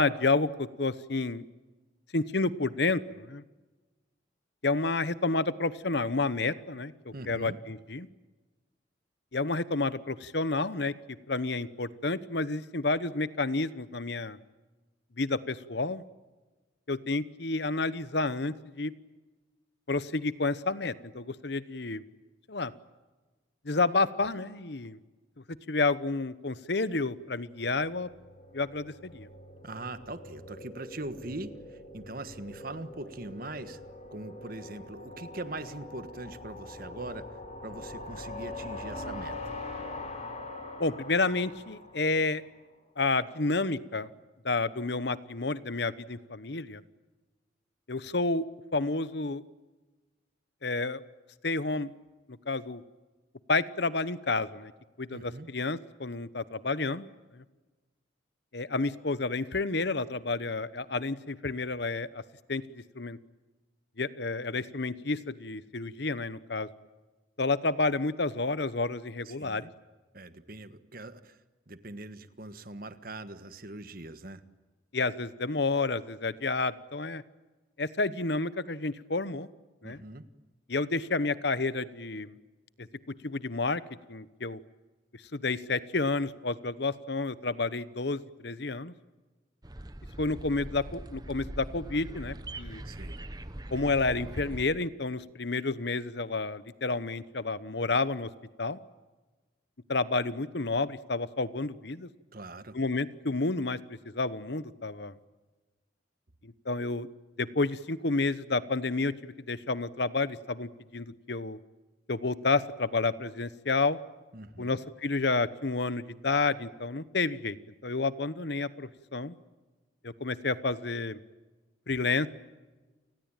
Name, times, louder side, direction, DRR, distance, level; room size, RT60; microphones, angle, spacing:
voice 1, 0.0-1.4 2.1-3.4 4.6-6.9 7.3-8.1 9.3-10.9 11.3-14.4 15.2-16.0 16.9-18.9 19.9-22.0 22.5-22.7 23.6-25.0 25.7-28.1 28.5-29.3 40.8-42.4 43.0-44.1 44.4-46.8 47.9-48.5 48.7-49.4 50.6-51.0 51.4-51.9 52.5-52.8 53.5-54.7 55.0-57.1 57.3-57.4 58.5-62.2 62.5-63.2 64.0-66.7 67.4-69.7 74.9-77.2 77.8-79.5 79.8-80.0 80.7-82.4 83.2-83.8 84.1-84.6 85.3-88.9 90.2-92.8 93.7-98.3 98.6-98.8 99.9-102.1 102.7-103.8 104.1-105.1 106.4-107.1 107.4-111.6 112.1-114.0 114.6-117.6 117.8-119.3 120.0-121.2 121.9-122.3, left 3 dB, 60° left, 16 dB, 1.0 m, -30 dB
voice 2, 7.1-7.6 29.6-33.8 34.1-37.3 37.6-39.6 55.1-55.5 69.2-69.6 70.1-71.4 71.7-74.4 79.8-80.3 92.8-93.2 102.3-102.8 114.3-114.8, right 2 dB, 45° right, 12 dB, 1.5 m, -42 dB
sound 1, 27.3-42.5, left 2 dB, 35° left, 4.1 m, -43 dB
sound 2, 89.6-94.7, right 1 dB, 20° right, 1.0 m, -42 dB
29.5 x 20.0 x 9.0 m, 1.2 s
head